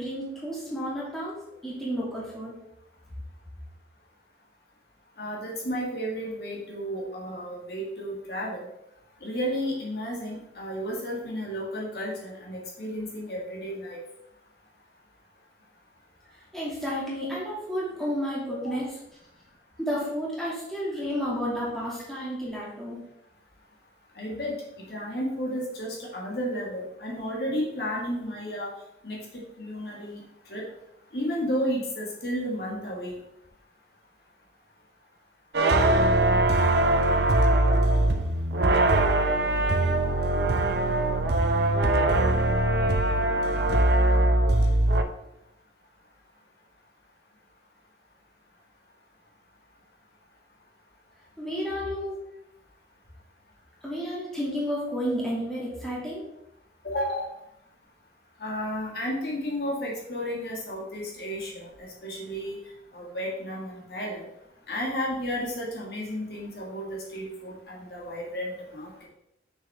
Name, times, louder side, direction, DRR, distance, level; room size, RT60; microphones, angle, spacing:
voice 1, 0.0-1.4 1.6-2.5 16.3-18.9 19.8-23.0 51.4-52.2 53.8-56.2, equal, ahead, -7 dB, 2.4 m, -31 dB
voice 2, 5.2-8.7 9.2-14.0 18.6-18.8 24.2-28.7 29.0-29.2 29.6-30.6 31.1-33.2 56.8-57.3 58.4-62.6 62.9-64.3 64.7-69.1, equal, 60° left, -3 dB, 1.8 m, -32 dB
sound 1, 35.5-45.0, right 1 dB, 65° right, 0.7 m, -22 dB
7.2 x 6.4 x 3.4 m, 0.83 s
head